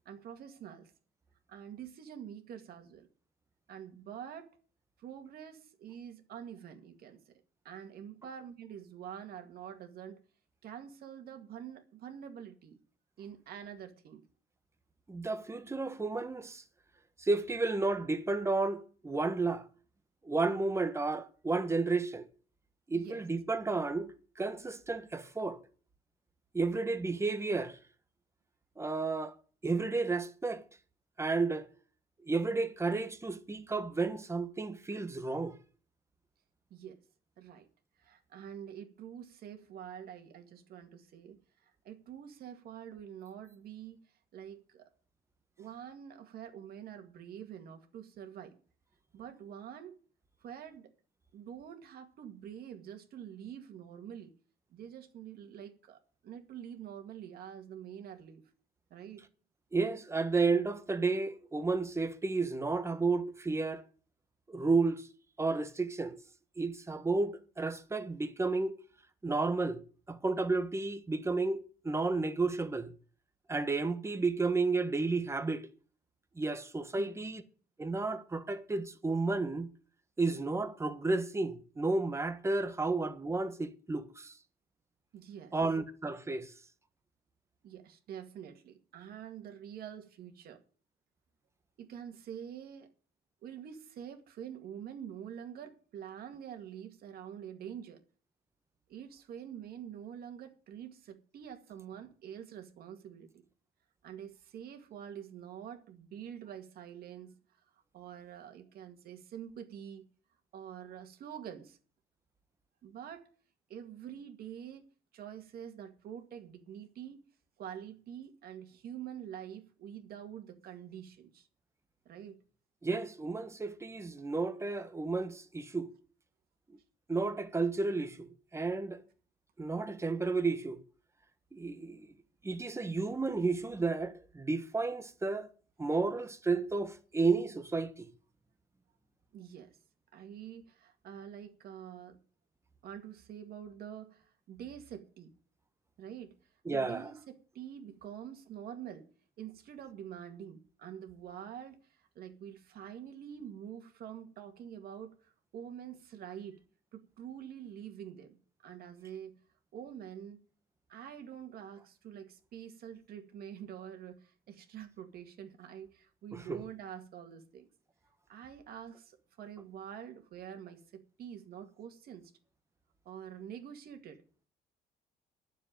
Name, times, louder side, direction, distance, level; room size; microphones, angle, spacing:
voice 1, 0.1-0.9 1.5-3.1 3.7-4.5 5.0-10.2 10.6-12.8 13.2-14.2 22.9-23.2 36.7-37.0 37.4-37.7 38.0-44.9 45.6-48.6 49.1-50.0 50.4-50.9 51.3-54.3 54.7-58.4 58.9-59.3 77.0-77.2 85.1-85.5 87.6-90.6 91.8-92.9 93.4-98.0 98.9-103.4 104.0-107.3 107.9-110.1 110.5-111.8 112.8-113.3 113.7-114.9 115.1-117.2 117.6-121.5 122.1-122.4 139.3-139.8 140.1-142.2 142.8-145.3 146.0-146.3 146.7-149.1 149.4-156.6 156.9-159.4 159.7-160.4 160.9-167.7 168.3-172.3 173.1-174.2, right 9 dB, 65° right, 2.1 m, -46 dB
voice 2, 15.1-16.6 17.2-19.7 20.2-22.3 22.9-25.6 26.5-27.8 28.8-29.3 29.6-30.6 31.2-31.7 32.2-35.6 59.7-63.9 64.5-65.1 65.4-66.2 66.6-68.7 69.2-69.8 70.1-72.9 73.5-75.7 76.4-77.4 77.8-79.7 80.2-84.4 85.5-86.5 122.8-125.9 127.1-129.0 129.6-130.8 131.5-132.1 132.4-135.5 135.8-138.1 146.6-147.1 166.3-166.6, right 3 dB, 15° right, 1.4 m, -32 dB
10.0 x 7.3 x 9.1 m
cardioid pair, 110°, 17 cm